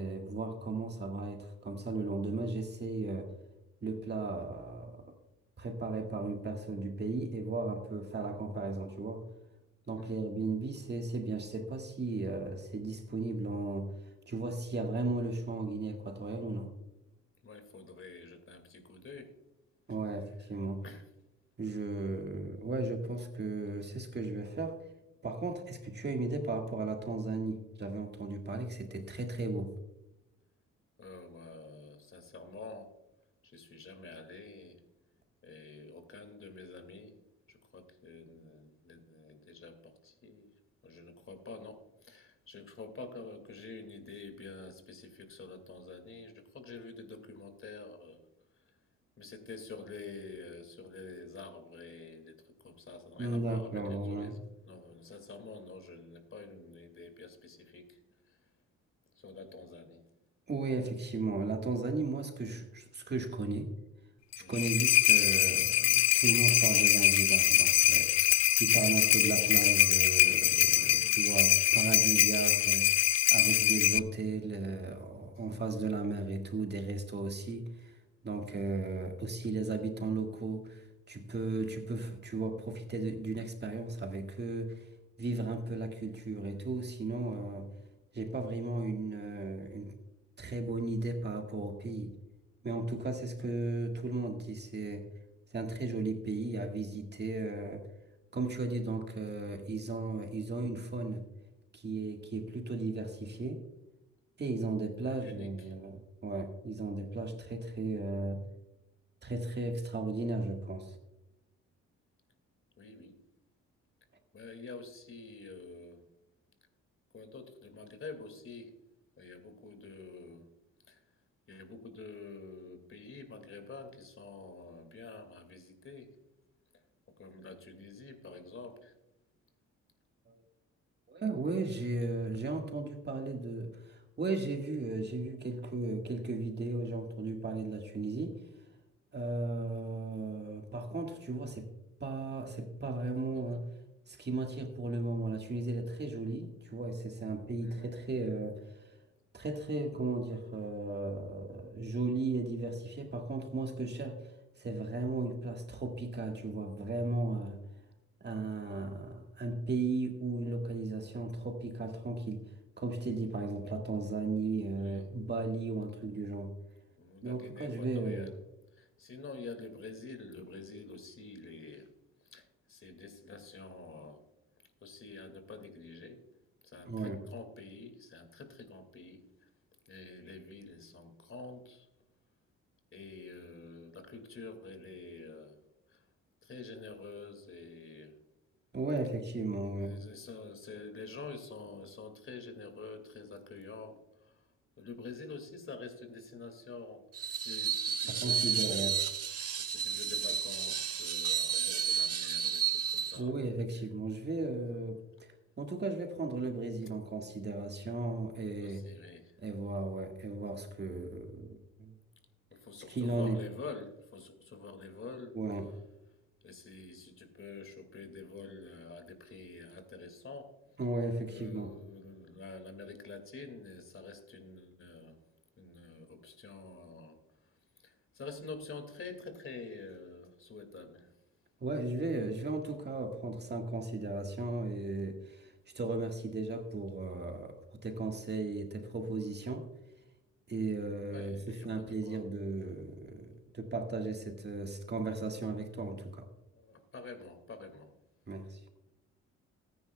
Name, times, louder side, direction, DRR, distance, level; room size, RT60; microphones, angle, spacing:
voice 1, 0.0-3.3 3.8-5.1 5.6-9.2 9.9-16.7 19.9-20.8 21.6-24.8 25.2-29.7 53.2-54.4 60.5-63.7 64.4-68.3 68.6-78.0 78.2-84.9 85.2-87.7 88.1-89.9 90.4-92.2 92.6-95.1 95.5-97.9 98.3-101.3 101.7-103.6 104.4-108.4 109.2-111.0 130.3-130.4 131.1-138.4 139.1-141.7 142.0-143.6 144.1-148.9 149.3-157.6 158.2-166.5 167.2-168.3 176.9-177.2 188.7-189.9 198.1-199.0 203.1-208.8 209.4-211.9 212.9-213.4 215.3-215.7 220.8-221.7 231.6-239.7 240.5-246.3 248.3-248.6, right 3 dB, 35° right, 4 dB, 1.7 m, -36 dB
voice 2, 17.4-19.3 20.8-21.1 31.0-33.0 33.4-34.8 35.4-37.1 37.5-40.5 40.8-48.2 48.6-48.7 49.2-58.4 59.2-60.1 64.4-64.7 70.9-71.3 105.0-105.7 112.8-113.2 114.3-116.0 117.1-118.7 119.2-120.5 120.9-121.0 121.5-126.1 127.2-128.9 143.3-143.6 147.6-147.9 164.8-165.0 167.0-168.4 168.7-171.9 172.2-174.2 174.8-176.2 176.6-179.5 179.9-181.9 182.9-185.6 185.9-186.0 186.4-188.2 189.7-194.4 194.8-197.0 197.3-198.9 199.6-203.3 208.6-209.3 212.5-215.4 216.4-220.5 221.2-225.2 225.6-227.2 227.8-231.1 241.1-242.2 246.5-247.9, left 3 dB, 45° left, 8 dB, 2.3 m, -48 dB
Jingle Bells, 64.3-74.0, left 14 dB, 60° left, 0.5 m, -24 dB
Screech, 197.1-203.2, right 8 dB, 55° right, 1.3 m, -32 dB
19.0 x 9.9 x 2.3 m, 0.91 s
cardioid pair, 90°, 30 cm